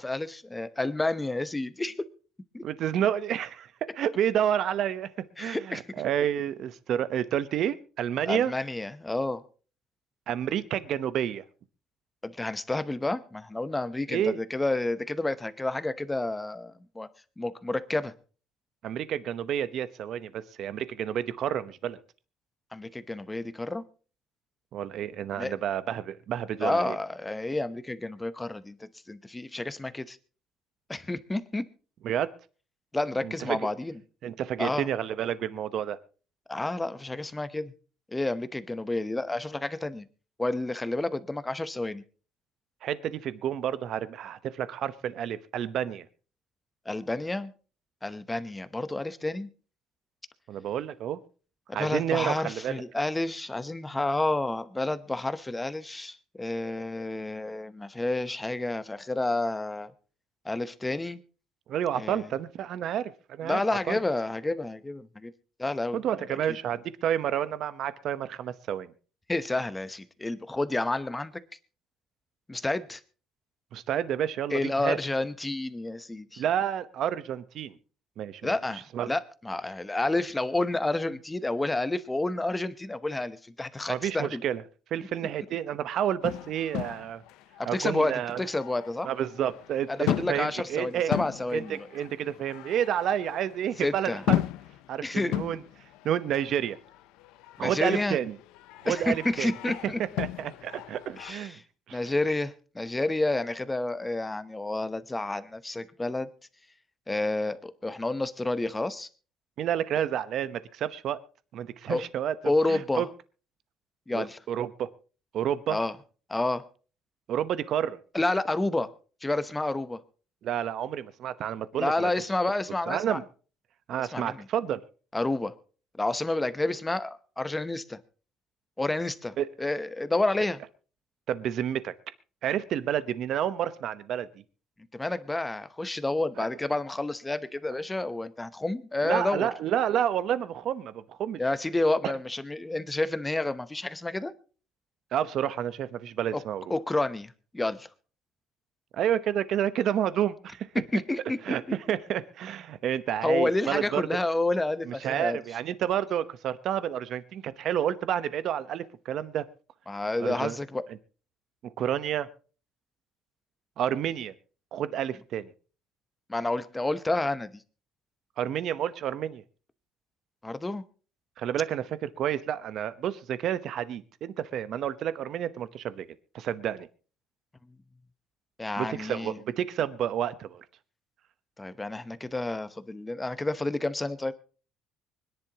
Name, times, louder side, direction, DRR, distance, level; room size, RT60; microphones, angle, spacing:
voice 1, 0.0-1.9 2.5-2.6 5.4-5.8 8.3-9.4 12.2-17.1 17.4-18.1 22.7-23.8 25.4-25.5 26.6-28.8 29.1-30.2 30.9-31.6 32.9-33.9 34.6-34.9 36.5-37.7 38.1-40.1 40.4-42.0 46.9-47.5 48.0-49.5 51.7-59.9 60.4-61.2 61.9-62.3 63.4-65.3 65.6-66.0 69.3-71.4 72.5-73.0 74.5-76.4 78.4-84.4 85.0-85.1 87.6-89.1 89.9-91.9 93.8-94.2 95.0-95.3 97.6-98.2 98.9-100.0 101.2-101.6 101.9-106.3 107.1-109.1 111.9-112.0 112.4-113.1 114.1-114.4 115.7-116.0 116.3-116.6 118.1-118.9 119.2-120.0 121.8-123.2 124.0-124.4 125.1-125.5 126.0-128.0 128.8-130.6 134.9-139.5 141.4-144.3 146.3-146.4 146.7-147.9 150.9-151.8 153.2-155.4 159.9-160.8 166.3-167.6 170.4-170.8 178.6-179.4 181.6-184.3, left 2 dB, 10° left, 13 dB, 0.8 m, -30 dB
voice 2, 2.6-5.1 5.4-8.5 10.3-11.4 14.1-14.4 18.8-22.0 24.7-27.0 32.0-32.3 33.2-33.7 34.2-36.0 42.8-46.1 50.5-51.2 51.7-52.8 61.7-63.6 63.9-64.0 65.9-68.9 73.7-75.0 76.4-77.7 78.2-78.5 78.9-79.1 83.9-84.6 84.9-87.2 87.6-88.4 89.0-91.1 91.5-94.4 94.9-95.6 96.0-96.8 97.6-98.3 98.8-99.5 99.8-99.9 100.2-101.6 101.9-102.0 109.6-111.2 111.5-112.3 112.7-113.1 114.1-114.9 115.3-115.8 117.3-118.0 120.4-122.1 122.9-123.2 123.9-124.8 129.4-129.5 131.3-131.9 132.4-134.3 136.4-136.5 139.0-141.4 145.1-146.6 148.9-150.7 151.4-151.6 151.9-154.1 154.9-159.4 160.2-160.6 161.6-162.3 163.8-164.3 164.7-165.5 168.4-169.4 171.4-176.0 176.3-176.9 178.8-180.6, right 10 dB, 55° right, 14 dB, 0.9 m, -30 dB
sound 1, 86.2-101.3, left 14 dB, 90° left, 0.6 m, -36 dB
24.5 x 10.5 x 2.9 m, 0.37 s
cardioid pair, 140°, 0 cm